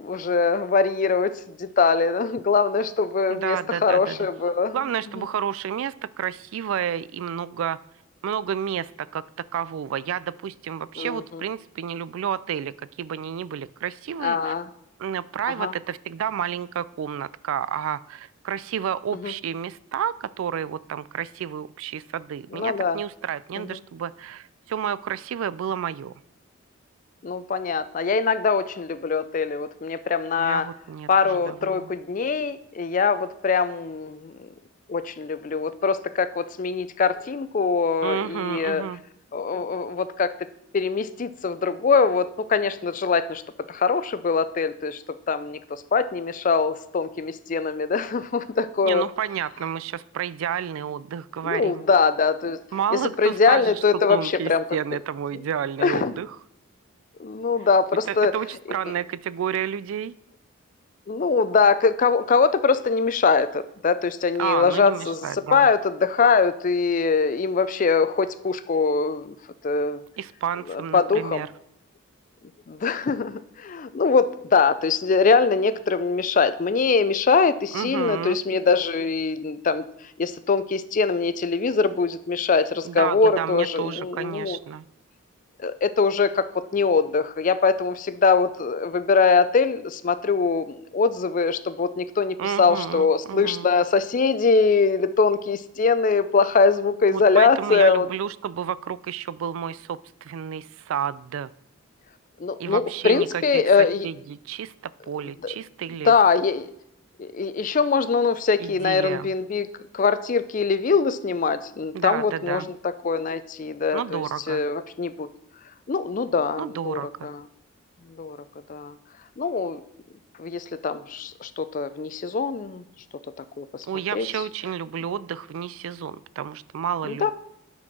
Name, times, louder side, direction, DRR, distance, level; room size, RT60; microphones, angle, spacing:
voice 1, 0.0-4.8 5.1-5.3 11.0-11.4 14.2-14.7 15.6-15.7 19.2-19.3 22.5-23.0 23.6-23.8 27.2-30.7 31.1-34.5 34.9-38.8 39.3-40.5 40.7-43.4 43.7-49.0 51.4-52.6 52.9-54.6 55.8-56.1 57.2-58.3 61.1-69.3 69.6-70.0 70.7-71.4 72.7-79.8 80.2-84.6 85.6-98.1 102.4-104.1 106.0-106.7 107.2-109.7 109.9-112.8 113.0-115.3 115.9-117.4 118.2-118.4 118.7-118.9 119.4-119.8 120.4-122.8 123.6-123.7 124.1-124.3 127.1-127.3, left 5 dB, 40° left, 13 dB, 0.4 m, -22 dB
voice 2, 3.3-4.3 4.7-7.8 8.2-9.2 9.5-14.5 15.0-26.1 30.4-31.9 38.0-39.0 48.8-51.8 52.7-53.8 54.1-56.4 58.1-60.1 64.4-65.7 70.2-71.5 77.7-78.4 82.8-84.9 92.4-93.7 97.1-101.5 102.6-103.6 104.0-106.1 108.6-109.3 111.9-112.7 113.9-114.6 116.6-117.3 123.9-127.3, right 8 dB, 75° right, 19 dB, 0.3 m, -30 dB
8.8 x 4.3 x 5.9 m, 0.78 s
head